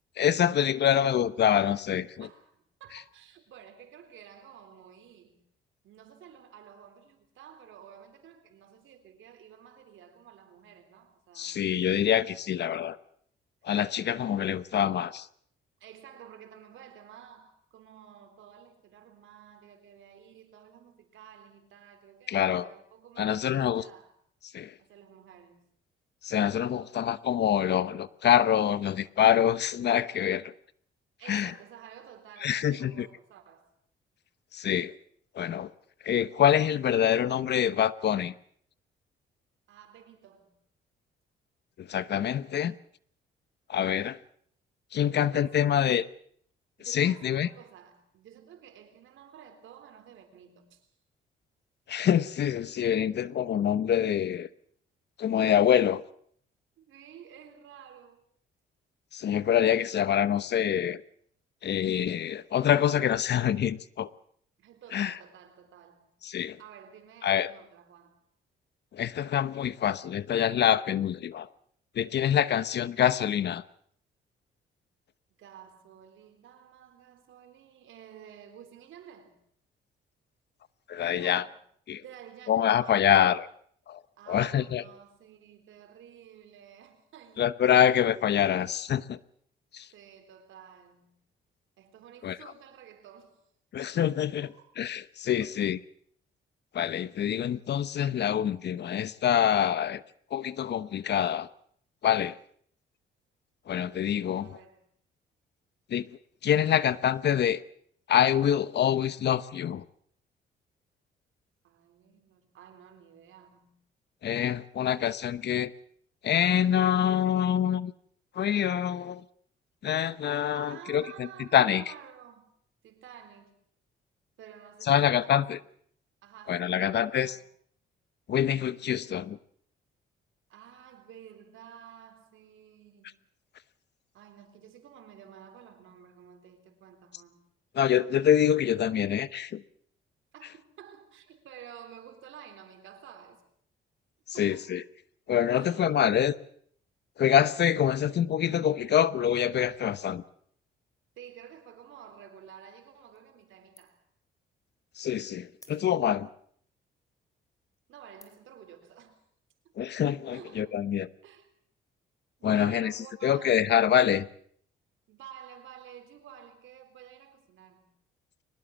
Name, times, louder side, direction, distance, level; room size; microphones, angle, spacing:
voice 1, 0.2-2.3 11.4-13.0 13.6-15.3 22.3-22.7 23.2-23.8 24.5-24.7 26.2-30.5 31.3-31.5 32.4-33.1 34.5-34.9 35.3-35.7 36.0-38.3 41.8-42.7 43.7-44.2 44.9-46.0 46.8-47.5 51.9-54.5 55.2-56.0 59.1-61.0 61.6-64.1 64.9-65.1 66.2-66.6 67.2-67.5 68.9-71.5 72.0-73.6 80.9-81.4 81.9-82.0 82.5-83.4 83.9-84.0 84.3-84.8 87.4-89.2 89.7-89.9 92.2-92.4 93.7-94.5 94.8-95.8 96.7-100.0 100.3-101.5 102.0-102.4 103.7-104.5 105.9-106.1 106.4-107.6 108.1-109.8 114.2-115.7 116.2-117.9 118.3-119.2 119.8-121.1 121.5-121.8 124.9-125.6 126.5-127.4 128.3-129.4 137.7-139.6 144.4-144.8 145.3-146.3 147.2-150.2 155.0-156.3 159.8-161.1 162.4-164.3, left 10 dB, 60° left, 1.0 m, -25 dB
voice 2, 2.2-5.4 5.8-11.6 15.8-24.1 24.8-25.6 31.2-33.7 39.7-40.6 45.1-45.9 46.8-50.9 56.8-58.2 64.6-66.1 66.6-68.2 75.4-79.4 81.1-81.6 82.0-83.1 84.2-87.7 89.9-91.2 91.8-93.4 94.4-94.7 95.4-95.5 104.4-104.8 111.6-113.8 120.5-122.5 122.8-123.5 124.4-125.6 126.2-127.4 130.5-133.2 134.1-137.4 140.3-143.4 144.3-144.7 145.5-146.1 151.2-154.0 157.9-159.2 160.3-160.7 161.2-161.5 162.4-163.7 165.1-167.9, right 9 dB, 80° right, 3.7 m, -51 dB
sound 1, 153.1-153.5 153.8-154.1 154.6-154.7 155.5-156.2 156.9-157.0 157.5-157.7 158.2-158.6, left 1 dB, 15° left, 4.1 m, -57 dB
23.0 x 19.5 x 7.2 m
cardioid pair, 90°, 20 cm